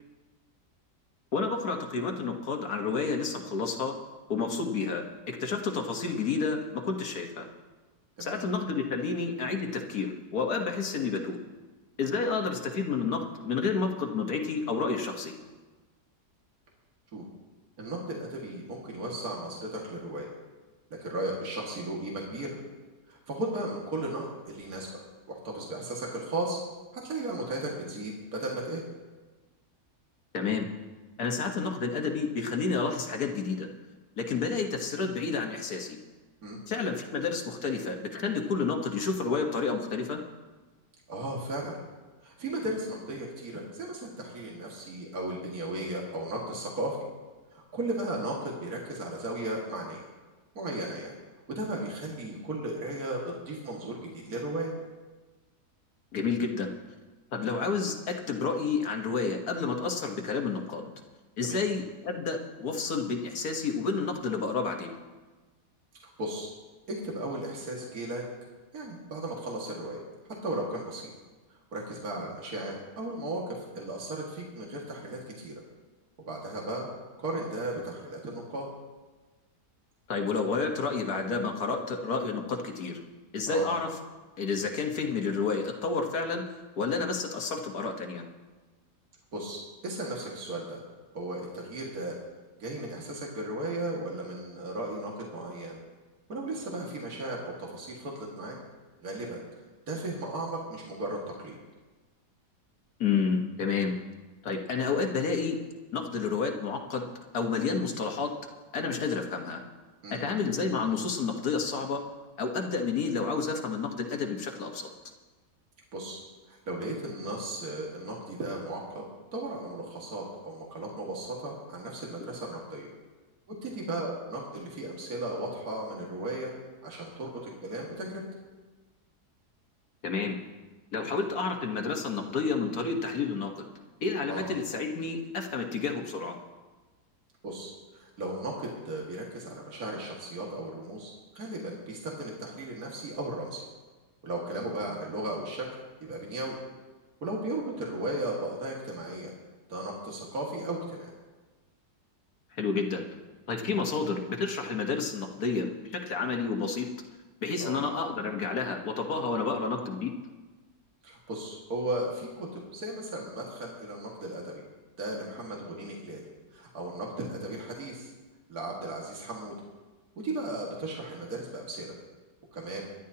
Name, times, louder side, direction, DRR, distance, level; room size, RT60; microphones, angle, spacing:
voice 1, 1.3-4.0 4.3-7.5 8.2-11.4 12.0-15.3 30.3-30.7 31.2-33.7 34.2-36.0 36.7-40.2 56.1-56.7 57.3-60.9 61.4-65.0 80.1-83.0 83.3-83.9 84.4-88.2 103.0-104.0 104.4-105.6 105.9-107.1 107.3-108.3 108.7-109.6 110.1-112.0 112.4-114.9 130.0-130.4 130.9-133.7 134.0-136.4 152.5-153.0 153.5-156.9 157.4-160.1, left 4 dB, 65° left, 3 dB, 1.7 m, -30 dB
voice 2, 17.8-20.3 21.0-22.6 23.1-24.9 25.3-26.6 26.9-28.8 36.4-36.6 41.1-41.8 42.2-47.0 47.5-50.1 50.6-51.1 51.5-54.8 61.4-61.6 66.2-66.5 66.9-68.2 68.7-70.0 70.4-71.1 71.7-75.5 76.3-76.9 77.2-78.7 83.5-83.7 89.3-90.8 91.1-92.2 92.6-95.8 96.3-98.6 99.0-99.4 99.9-101.6 110.0-110.2 115.9-116.2 116.5-119.0 119.3-122.9 123.5-126.5 126.8-128.2 134.3-134.4 137.4-143.6 144.2-145.7 146.0-146.6 147.2-149.3 149.7-151.1 157.6-157.8 161.0-164.6 165.0-166.2 166.5-168.1 168.5-169.5 170.2-171.9 172.5-172.9, right 1 dB, 65° right, -3 dB, 2.4 m, -35 dB
24.0 x 11.0 x 2.8 m, 1.3 s
omnidirectional pair, 1.7 m